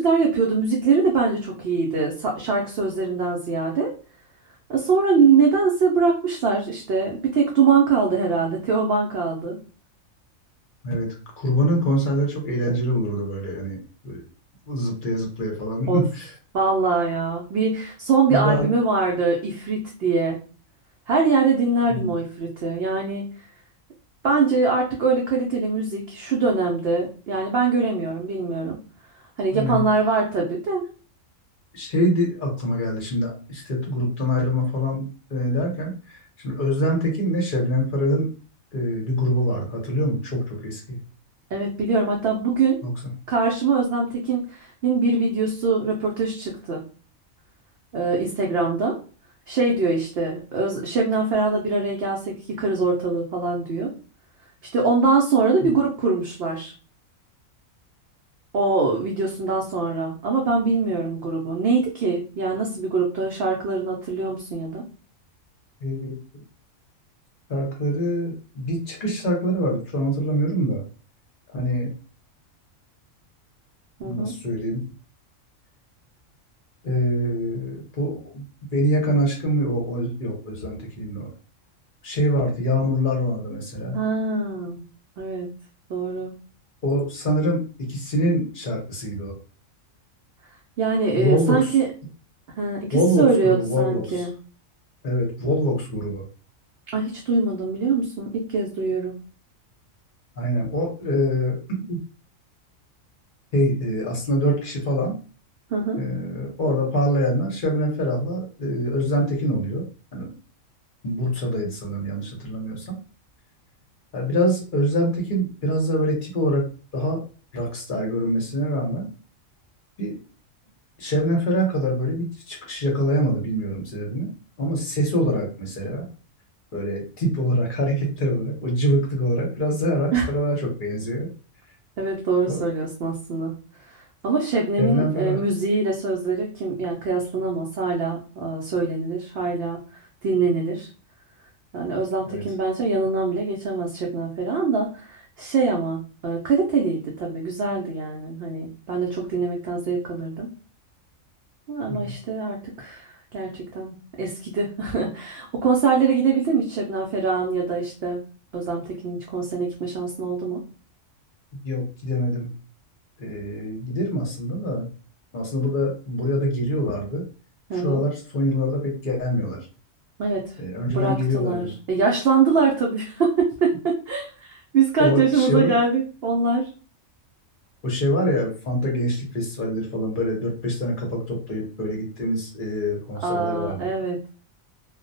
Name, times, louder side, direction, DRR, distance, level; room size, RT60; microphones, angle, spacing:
voice 1, 0.0-3.9 4.7-9.6 15.9-16.0 16.5-20.4 21.1-23.3 24.2-28.8 29.4-30.9 41.5-42.8 43.3-46.8 47.9-49.0 49.5-53.9 54.7-56.7 58.5-64.8 74.0-74.3 83.9-84.8 85.2-85.5 85.9-86.3 90.8-91.9 92.6-94.3 96.9-99.1 105.7-106.0 130.1-130.3 132.0-133.5 134.2-139.8 140.2-140.9 141.7-150.5 151.7-158.2 158.5-160.6 167.7-168.0 170.2-170.5 170.9-176.7 183.2-184.3, right 4 dB, 65° right, -1 dB, 0.6 m, -23 dB
voice 2, 10.8-13.8 14.0-14.2 14.7-16.3 18.3-18.7 21.9-22.1 29.5-29.8 31.7-38.3 38.7-41.0 42.8-42.9 55.6-55.7 65.8-66.2 67.5-70.8 71.5-71.9 74.1-74.8 76.8-78.4 78.7-81.3 82.0-84.0 86.8-89.4 91.2-91.7 92.9-94.3 95.0-96.2 100.4-102.0 103.5-105.2 106.0-109.8 110.1-110.3 111.0-113.0 114.1-116.7 116.9-117.2 117.5-119.1 120.0-120.2 121.0-124.3 124.6-126.1 126.7-131.3 132.5-132.6 134.8-135.4 142.3-142.4 151.9-152.1 161.6-162.5 163.2-164.9 165.3-167.2 167.7-169.6 170.6-171.7 175.0-175.7 177.8-183.9, equal, 45° left, -1 dB, 0.8 m, -24 dB
2.3 x 2.1 x 2.5 m, 0.37 s
omnidirectional pair, 1.4 m